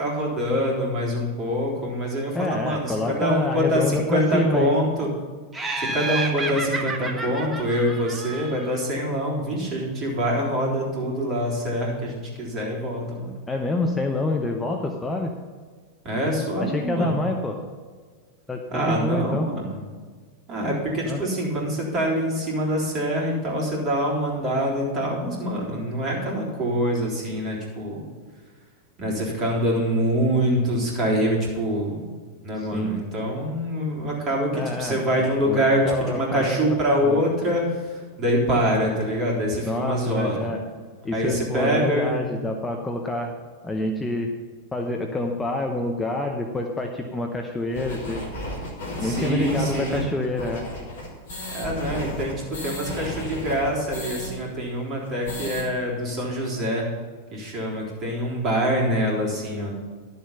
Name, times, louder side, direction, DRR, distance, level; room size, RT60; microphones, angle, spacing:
voice 1, 0.0-5.1 5.8-13.3 16.0-17.2 18.7-19.8 20.5-28.1 29.0-32.1 32.4-40.5 41.1-42.3 49.0-50.0 51.5-56.9 57.3-59.8, equal, 30° right, -3 dB, 3.7 m, -25 dB
voice 2, 2.3-4.7 13.5-15.3 16.6-17.6 18.5-19.5 21.0-21.2 32.6-33.0 34.5-35.0 35.5-36.6 36.9-37.2 39.6-40.6 41.0-43.3 43.6-44.3 44.7-48.2 49.0-50.6, left 2 dB, 10° left, 2 dB, 0.9 m, -27 dB
Laughter, 5.5-8.9, right 2 dB, 15° right, 1.3 m, -30 dB
sound 1, 47.7-54.3 54.6-54.7 55.0-55.6, left 1 dB, 65° left, 2.8 m, -33 dB
11.5 x 7.2 x 5.6 m, 1.5 s
figure-of-eight pair, 90°, 0 cm